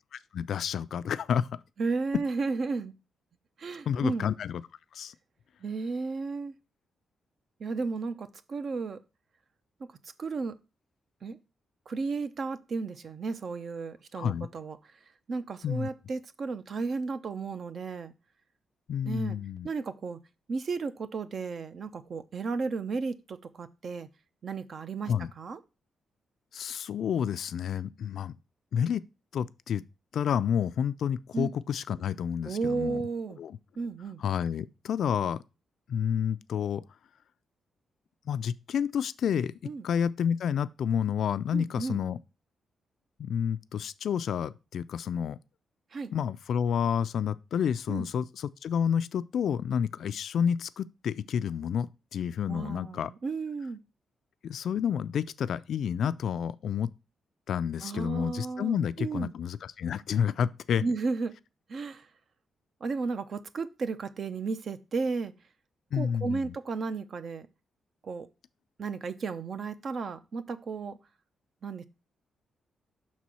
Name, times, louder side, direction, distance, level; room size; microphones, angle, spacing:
voice 1, 0.3-1.5 3.9-4.6 4.9-5.1 14.1-14.5 15.6-15.9 18.9-19.7 25.1-25.3 26.5-28.3 28.7-29.0 29.3-29.8 30.1-33.0 33.4-33.6 34.2-35.4 35.9-36.8 38.3-39.5 39.8-42.2 43.2-45.4 46.1-53.1 54.4-56.9 57.5-60.8 65.9-66.5, left 8 dB, 65° left, 0.3 m, -29 dB
voice 2, 1.8-2.9 3.6-4.3 5.6-6.5 7.6-9.0 9.8-9.9 10.2-10.6 11.2-11.4 11.9-14.8 15.3-18.1 19.0-19.4 19.6-20.2 20.5-24.1 24.4-25.6 31.3-31.5 32.5-33.4 33.8-34.2 39.6-39.9 41.5-42.0 45.9-46.1 47.9-48.1 52.5-53.8 57.8-59.3 60.8-61.3 61.7-62.1 62.8-65.3 65.9-67.5 68.0-68.3 68.8-71.0 71.6-71.8, right 4 dB, 45° right, 0.6 m, -33 dB
6.0 x 4.2 x 6.1 m
wide cardioid pair, 145°, 0 cm